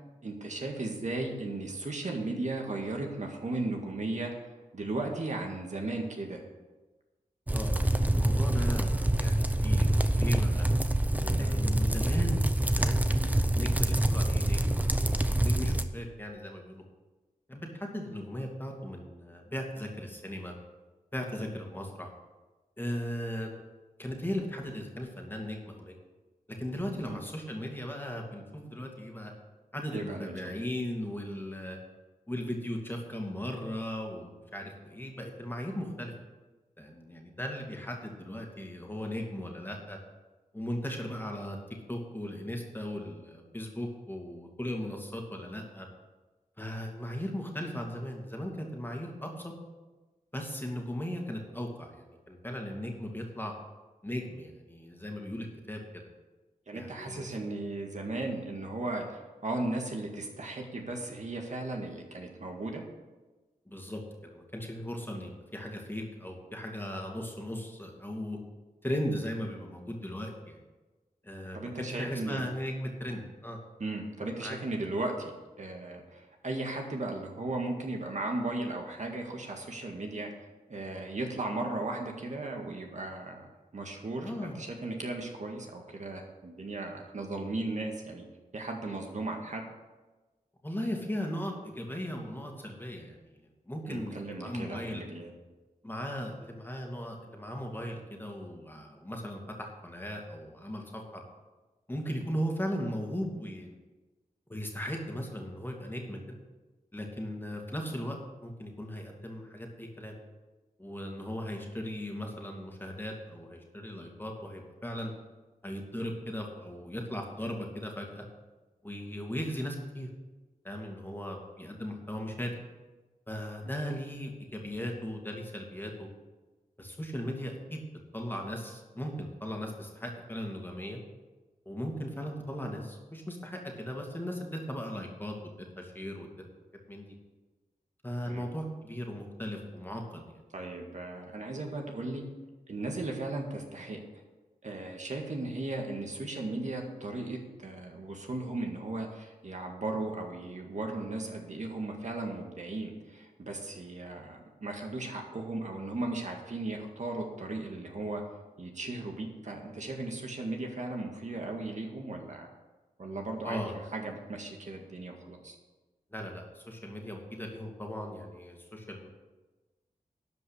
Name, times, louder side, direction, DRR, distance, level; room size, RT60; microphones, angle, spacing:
voice 1, 0.2-4.3 4.7-6.4 11.2-11.5 13.2-13.4 26.9-27.2 29.9-30.3 56.7-62.8 71.5-72.5 73.8-75.3 75.6-80.3 80.7-83.5 83.7-88.2 88.5-89.6 93.9-95.3 138.2-138.5 140.5-142.3 142.7-144.0 144.6-158.2 158.6-162.5 163.0-165.6, right 2 dB, 55° right, 2 dB, 1.9 m, -36 dB
voice 2, 7.5-7.8 8.1-10.7 11.4-12.5 12.7-15.1 15.4-16.8 17.5-20.5 21.1-22.1 22.8-23.5 24.0-26.0 26.5-29.3 29.7-31.8 32.3-36.1 36.8-40.0 40.5-41.6 41.9-45.9 46.6-49.5 50.3-53.5 54.0-56.0 56.7-57.3 63.7-68.4 68.8-70.6 71.2-73.6 74.4-74.6 84.2-84.6 90.6-93.4 93.7-95.0 95.8-101.2 101.9-103.7 104.5-106.2 106.9-110.2 110.8-115.1 115.6-118.2 118.8-120.1 120.6-122.5 123.3-126.1 126.8-127.8 128.1-131.0 131.7-136.3 136.9-137.1 138.0-140.4 163.4-163.7 166.1-169.1, equal, 15° left, 1 dB, 2.4 m, -37 dB
sound 1, 7.5-15.8, right 1 dB, 10° right, 0.7 m, -26 dB
12.0 x 5.4 x 8.3 m, 1.2 s
wide cardioid pair, 75°, 15 cm